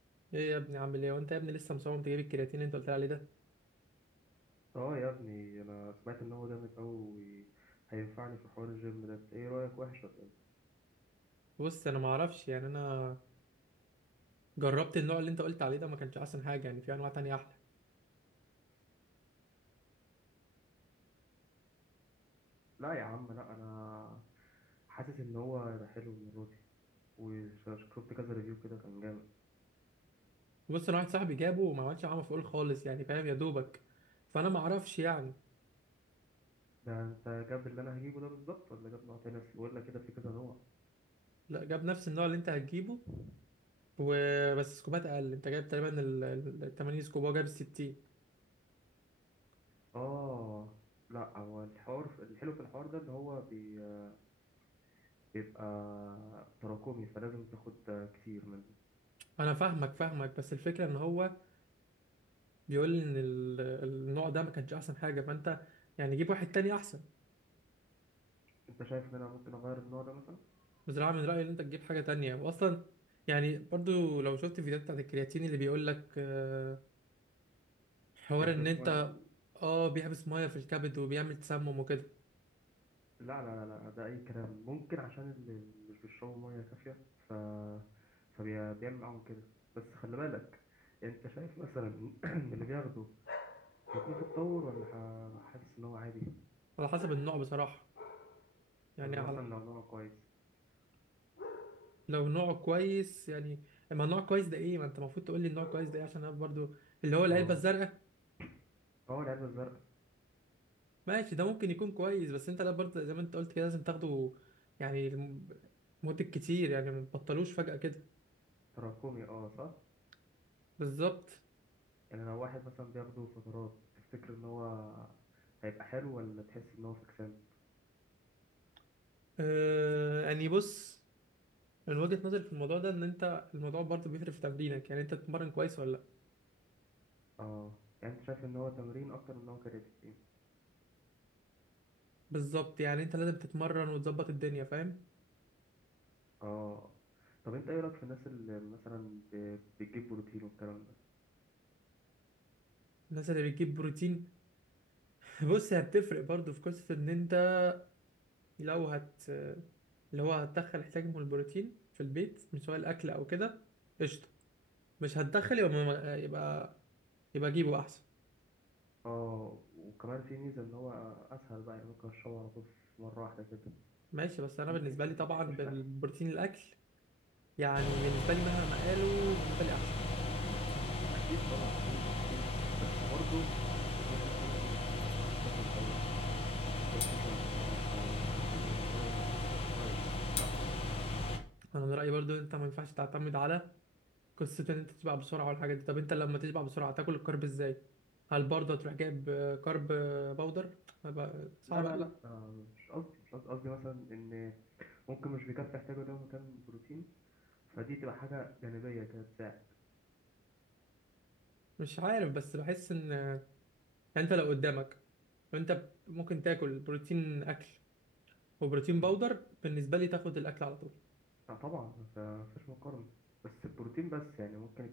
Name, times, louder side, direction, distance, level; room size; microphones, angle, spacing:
voice 1, 0.3-3.2 11.6-13.2 14.6-17.5 30.7-33.7 34.3-35.3 41.5-43.0 44.0-47.9 59.4-61.4 62.7-65.6 66.0-67.0 70.9-72.8 73.3-76.8 78.2-79.1 79.5-82.0 96.8-97.8 99.0-99.4 102.1-103.6 103.9-106.7 107.0-107.9 111.1-114.3 114.8-115.6 116.0-118.0 120.8-121.4 129.4-131.0 131.9-136.0 142.3-145.0 153.1-154.2 155.2-157.8 158.6-159.6 160.1-161.7 162.0-163.6 164.0-164.2 165.0-166.7 167.3-168.0 174.1-176.7 177.6-179.9 191.7-193.7 194.4-197.8 198.3-200.7 201.0-202.0 211.8-213.4 214.1-214.9 215.5-217.7 218.6-220.9, right 2 dB, 40° right, 0.7 m, -35 dB
voice 2, 4.7-10.3 22.8-26.5 27.2-29.2 36.8-40.5 43.1-43.3 49.9-50.7 51.1-54.2 55.0-55.1 55.3-58.7 68.8-70.4 78.4-78.9 83.2-89.4 89.7-90.4 90.7-93.1 93.9-96.3 99.0-100.1 107.3-107.6 108.4-108.6 109.1-109.7 118.7-119.7 122.1-127.4 137.4-137.7 138.0-140.1 146.4-146.9 147.2-150.9 169.0-173.7 174.7-175.7 181.1-182.0 182.3-182.4 182.8-183.8 184.1-186.0 186.8-190.5 201.7-203.1 203.3-204.5 204.8-207.1 207.7-209.5 219.0-219.1 221.5-223.1 223.4-224.9, equal, 10° right, 1.2 m, -45 dB
sound 1, 93.3-95.8 96.9-97.6 98.0-98.4 101.4-102.0 105.6-106.3, left 3 dB, 55° left, 0.8 m, -47 dB
sound 2, 177.7-191.4, left 2 dB, 30° left, 1.4 m, -36 dB
7.9 x 6.7 x 8.0 m
head